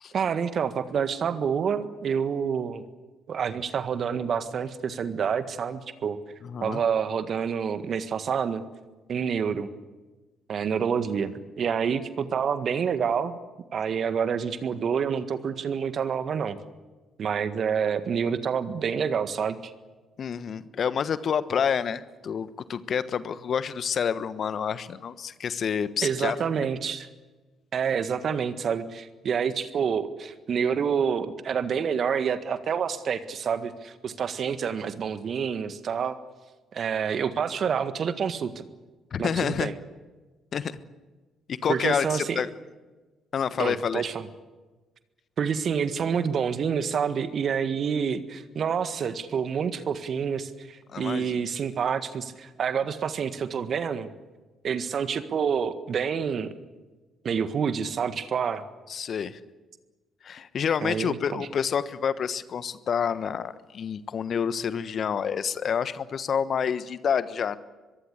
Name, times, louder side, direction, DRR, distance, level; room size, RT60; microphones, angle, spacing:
voice 1, 0.1-2.8 3.3-6.2 6.6-8.6 9.1-9.7 10.5-13.4 13.7-16.6 17.2-19.7 26.0-27.1 27.7-36.2 36.7-38.7 39.2-39.7 41.7-42.4 43.6-44.3 45.4-54.1 54.6-56.5 57.2-58.6 60.8-61.5, right 7 dB, 55° right, 11 dB, 1.7 m, -28 dB
voice 2, 6.4-6.8 20.2-26.4 39.1-39.7 40.5-40.8 41.5-42.5 43.3-44.0 50.9-51.4 58.9-59.4 60.2-67.6, left 7 dB, 50° left, 14 dB, 1.3 m, -28 dB
23.5 x 23.0 x 8.4 m, 1.3 s
hypercardioid pair, 45°, 0 cm